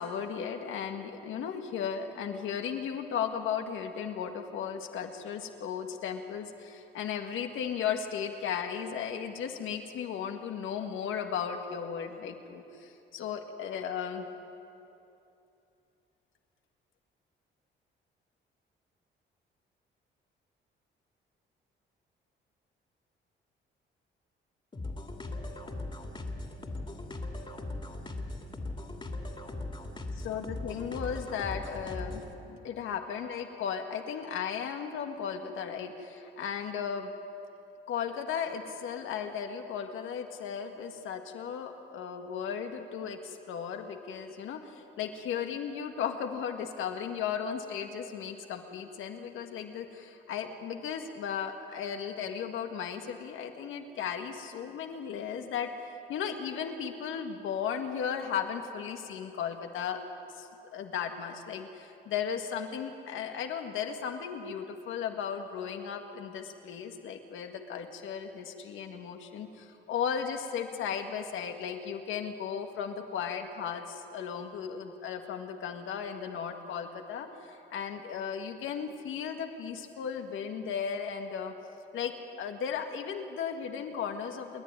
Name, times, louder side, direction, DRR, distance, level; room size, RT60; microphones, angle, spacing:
voice 1, 0.0-14.3 30.1-37.1 37.9-55.7 56.1-60.0 60.4-77.3 77.7-82.1 82.4-84.6, left 7 dB, 80° left, 5 dB, 1.8 m, -36 dB
sound 1, 24.7-32.3, left 2 dB, 25° left, 2.5 m, -39 dB
28.0 x 10.5 x 9.7 m, 2.8 s
cardioid pair, 90°, 20 cm